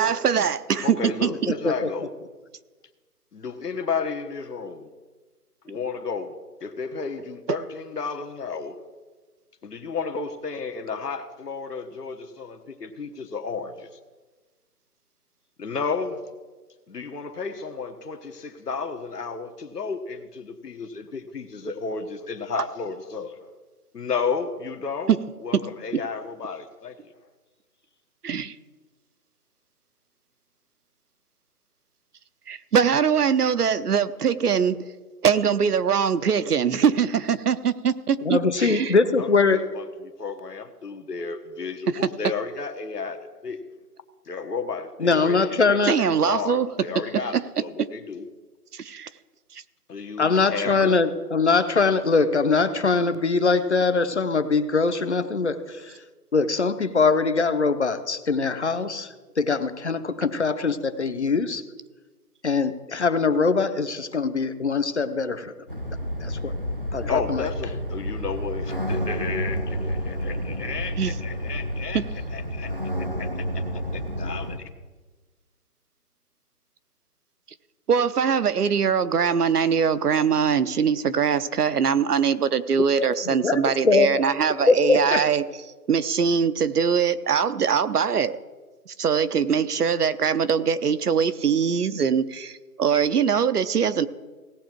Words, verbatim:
Not for that. Okay, look, here's how I go. Do anybody in this room want to go, if they paid you thirteen dollars an hour, do you want to go stand in the hot Florida, Georgia sun picking peaches or oranges? No. Do you want to pay someone twenty-six dollars an hour to go into the fields and pick peaches and oranges in the hot Florida sun? No, you don't. Welcome A I robotics. Thank you. But how do I know that the picking ain't gonna be the wrong picking? Well, but see, this is where it be programmed through their visuals. They already got A I to pick. They got robots. No, I'm not trying to. Damn, lawful. They already got it. So what they do. I'm not trying to. I'm not trying to look. I'm not trying to be like that or something or be gross or nothing. But look, some people already got robots in their house. They got mechanical contraptions that they use. And having a robot is just going to be one step better for them. That's what I'll drop them out. Oh, you know what? Well, if I have an eighty-year-old grandma, ninety-year-old grandma, and she needs her grass cut, and I'm unable to do it or send somebody there, and I have an A I machine to do it, I'll I'll buy it. So they can make sure that grandma don't get H O A fees and, or, you know, that she has an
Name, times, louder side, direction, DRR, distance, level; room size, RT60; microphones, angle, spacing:
voice 1, 0.0-1.3 1.7-1.8 25.1-25.2 25.5-25.6 28.2-28.5 32.5-34.8 35.2-38.9 45.9-46.7 47.1-47.4 47.8-47.9 48.7-49.1 49.5-49.6 71.0-71.1 71.9-72.1 77.9-85.4 85.9-88.4 88.9-94.1, right 7 dB, 75° right, 13 dB, 0.8 m, -22 dB
voice 2, 0.8-2.1 3.3-4.9 5.6-6.4 6.6-8.8 9.6-13.9 15.6-16.2 16.9-23.5 23.9-25.1 25.4-27.1 39.2-43.6 44.3-48.3 49.9-51.0 67.1-72.0 72.3-72.7 73.0-73.6 73.9-74.7, left 5 dB, 85° left, 6 dB, 1.4 m, -32 dB
voice 3, 1.5-1.9 38.2-39.8 45.0-46.0 50.2-55.9 56.3-61.6 62.4-65.5 66.2-66.5 66.9-67.4 83.0-84.3 84.6-85.3, left 4 dB, 45° left, 12 dB, 0.7 m, -22 dB
sound 1, 65.7-74.6, equal, 35° right, 0.6 m, -30 dB
17.0 x 7.3 x 4.5 m, 1.3 s
hypercardioid pair, 180°, 47 cm